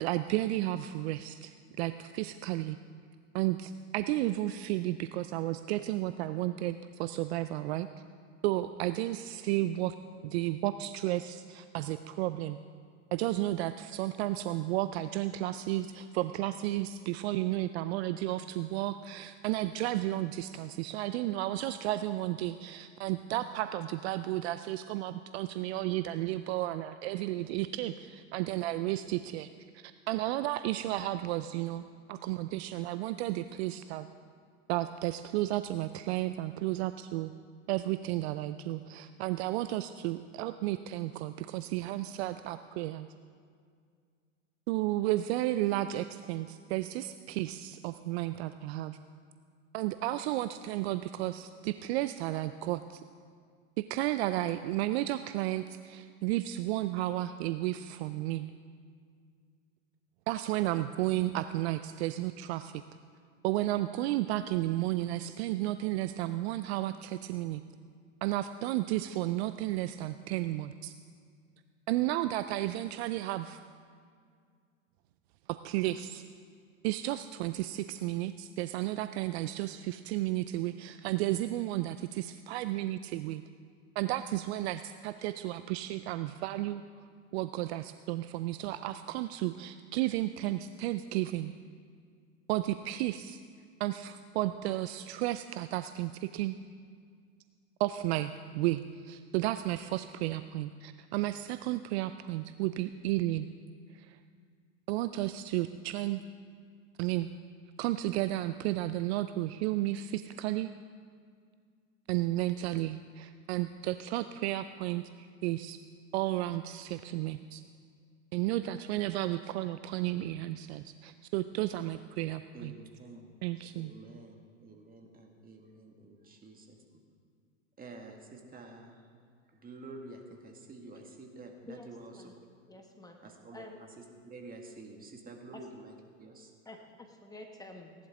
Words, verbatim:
I barely have rest, like physically. And I didn't even feel it because I was getting what I wanted for survival, right? So I didn't see work, the work stress as a problem. I just know that sometimes from work, I join classes, from classes, before you know it, I'm already off to work. And I drive long distances. So I didn't know. I was just driving one day. And that part of the Bible that says, come up unto me, all ye that labor and are heavy laden, it came. And then I raised it here. And another issue I had was, you know, accommodation. I wanted a place that, that that's closer to my clients and closer to everything that I do. And I want us to help me thank God because He answered our prayers. To a very large extent, there's this peace of mind that I have. And I also want to thank God because the place that I got, the client that I, my major client lives one hour away from me. That's when I'm going at night, there's no traffic. But when I'm going back in the morning, I spend nothing less than one hour, thirty minutes. And I've done this for nothing less than ten months. And now that I eventually have a place, it's just twenty-six minutes. There's another kind that is just fifteen minutes away. And there's even one that it is five minutes away. And that is when I started to appreciate and value what God has done for me. So I've come to give Him thanksgiving for the peace and for the stress that has been taken off my way. So that's my first prayer point. And my second prayer point would be healing. I want us to try and, I mean, come together and pray that the Lord will heal me physically and mentally. And the third prayer point is all-round settlement. I know that whenever we call upon Him, He answers. So those are my prayer points. Thank you. Amen, amen, and amen in Jesus' name. Uh, Sister Glory, I think I see you. I see that. That yes, you also. Yes, ma'am. As, um, as Sister Mary, I see you. Sister Glory, the mic is yours. I, I forget. Um,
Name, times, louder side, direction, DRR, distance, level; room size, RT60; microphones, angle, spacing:
voice 1, 0.0-2.8 3.3-7.9 8.4-10.0 10.2-12.6 13.1-29.5 29.7-31.8 32.1-34.1 34.7-37.3 37.7-43.1 44.7-49.0 49.7-53.0 53.8-58.5 60.3-62.8 63.4-67.6 68.2-70.9 71.9-73.6 75.5-76.2 76.8-83.4 84.0-86.8 87.3-91.5 92.5-93.4 93.8-96.6 97.8-103.5 103.9-104.2 104.9-106.2 107.0-107.3 107.8-110.7 112.1-115.8 116.1-117.6 118.3-122.8 123.4-123.9, right 15 dB, 55° right, 11 dB, 0.5 m, -33 dB
voice 2, 122.5-123.3 123.7-126.8 127.8-129.0 129.6-132.1 133.2-133.6 134.2-135.9 136.2-136.5, right 3 dB, 20° right, 2 dB, 1.9 m, -49 dB
voice 3, 131.7-132.3 132.7-133.2 133.5-133.8 135.5-135.6 136.6-137.9, left 2 dB, 10° left, 2 dB, 1.3 m, -49 dB
17.0 x 11.5 x 3.7 m, 2.1 s
hypercardioid pair, 100°, 39 cm